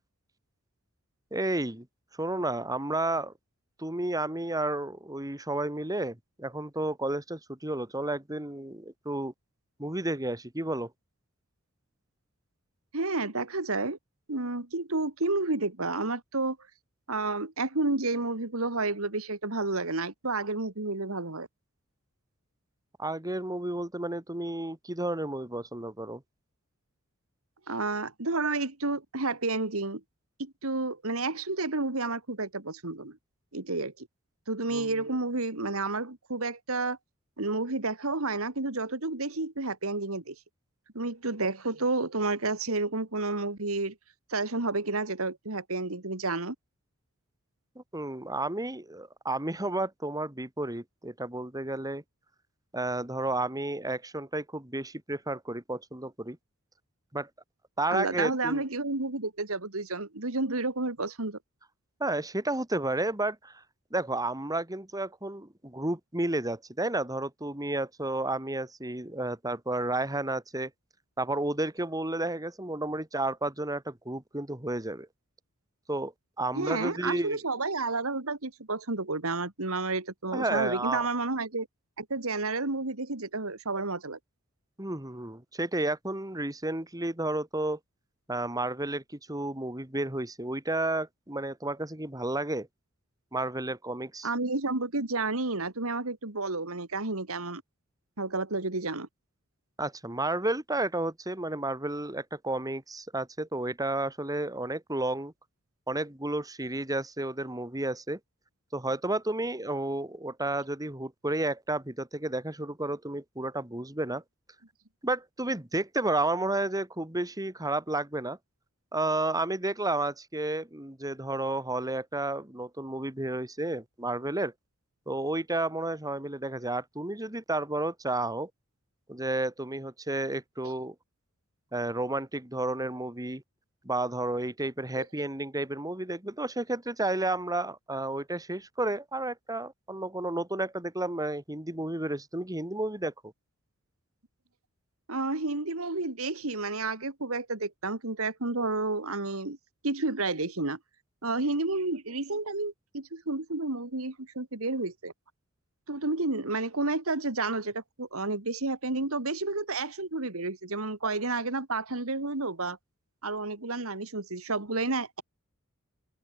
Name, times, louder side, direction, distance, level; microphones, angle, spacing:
voice 1, 1.3-1.9 2.2-3.3 3.8-9.3 9.8-10.9 23.0-26.2 34.7-35.0 47.8-52.0 52.7-56.4 57.1-57.3 57.8-58.6 62.0-63.6 63.9-70.7 71.2-75.1 75.9-77.4 80.3-81.1 84.8-87.8 88.3-89.0 89.3-92.7 93.3-94.3 99.8-105.3 105.9-108.2 108.7-114.2 115.0-118.4 118.9-124.5 125.1-128.5 129.1-130.9 131.7-133.4 133.8-143.1, right 2 dB, 15° right, 2.6 m, -31 dB
voice 2, 12.9-14.0 14.3-16.6 17.1-21.5 27.7-30.0 30.4-33.2 33.5-34.1 34.5-37.0 37.4-40.4 40.9-43.9 44.3-46.6 57.9-61.4 76.5-81.7 82.0-84.2 94.2-97.6 98.2-99.1 130.6-130.7 135.0-135.1 145.1-149.6 149.8-150.8 151.2-155.1 155.9-162.8 163.2-165.2, right 3 dB, 75° right, 2.5 m, -30 dB
head